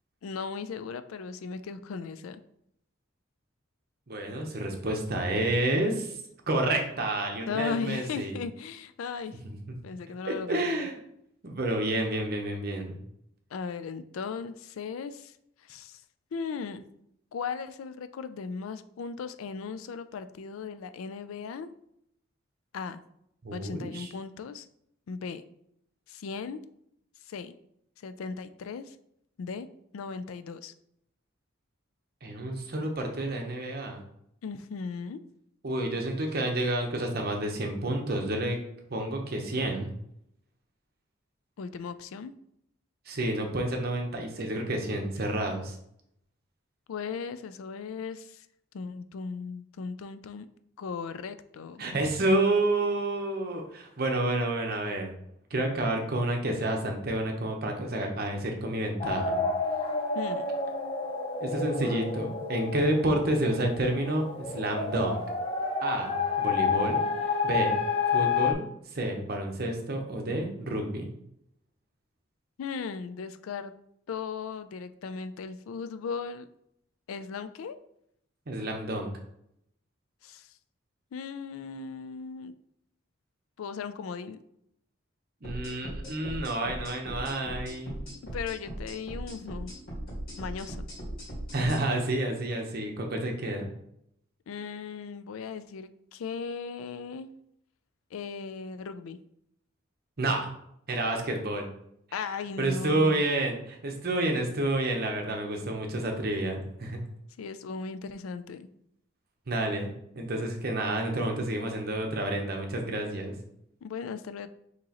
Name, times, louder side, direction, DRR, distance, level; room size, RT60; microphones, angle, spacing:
voice 1, 0.2-2.4 7.5-9.4 9.8-10.9 13.5-15.3 15.6-16.0 16.3-16.9 17.3-21.7 22.7-23.0 23.5-24.7 25.1-25.4 26.1-26.6 27.3-27.5 28.0-29.0 29.4-29.7 29.9-30.7 34.4-35.2 41.6-42.3 46.9-48.5 48.7-50.5 50.8-51.8 60.1-60.5 72.6-73.7 74.1-76.5 77.1-77.8 80.2-80.5 81.1-82.6 83.6-84.4 88.3-89.7 90.4-90.8 94.5-97.3 98.1-99.2 102.1-103.2 107.4-108.7 113.8-114.5, left 5 dB, 85° left, 12 dB, 0.4 m, -37 dB
voice 2, 4.1-6.1 6.5-8.4 10.3-10.9 11.4-13.0 23.4-24.1 32.2-34.0 35.6-38.6 38.9-39.9 43.1-45.8 51.8-55.1 55.5-59.4 61.4-65.2 65.8-67.0 67.4-67.8 68.1-68.6 68.9-71.1 78.5-79.1 85.4-88.0 91.5-93.7 100.2-100.5 100.9-101.7 102.6-107.0 109.5-113.3, right 1 dB, 50° right, 3 dB, 0.8 m, -29 dB
sound 1, 59.0-68.5, left 5 dB, 25° left, 0.6 m, -29 dB
sound 2, 85.4-91.8, right 1 dB, 45° left, 1.7 m, -38 dB
6.1 x 3.0 x 2.9 m, 0.75 s
head